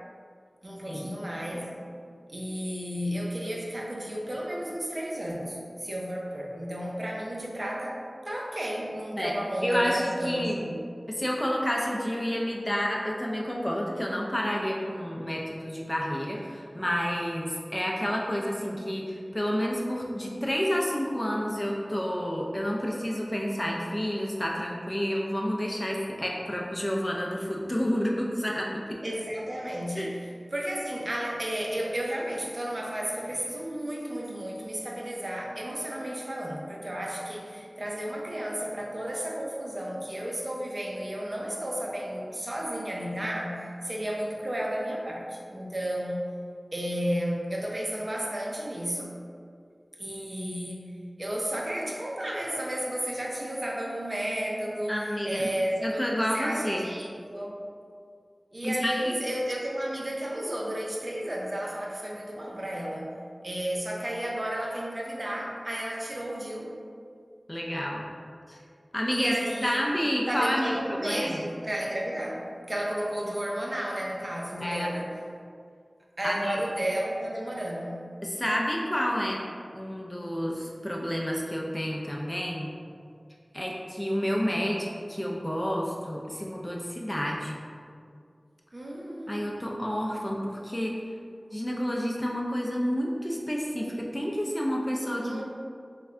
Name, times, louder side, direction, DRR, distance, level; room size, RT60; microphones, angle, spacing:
voice 1, 0.6-1.7 2.3-10.7 29.0-46.3 46.7-49.2 50.0-57.5 58.5-63.1 63.4-66.7 69.1-69.9 70.3-75.2 76.2-78.1 88.7-89.5 95.2-95.4, equal, 50° right, -2 dB, 0.6 m, -33 dB
voice 2, 9.6-10.6 11.1-29.0 30.0-30.1 54.9-55.5 55.8-56.8 58.6-59.2 67.5-68.1 68.5-68.6 68.9-69.4 69.6-71.4 74.6-74.9 76.2-76.6 78.2-79.4 79.7-82.7 83.5-87.6 89.3-90.9 91.5-95.4, equal, 20° left, -2 dB, 0.4 m, -29 dB
3.3 x 2.2 x 3.6 m, 2.2 s
wide cardioid pair, 40°, 0 cm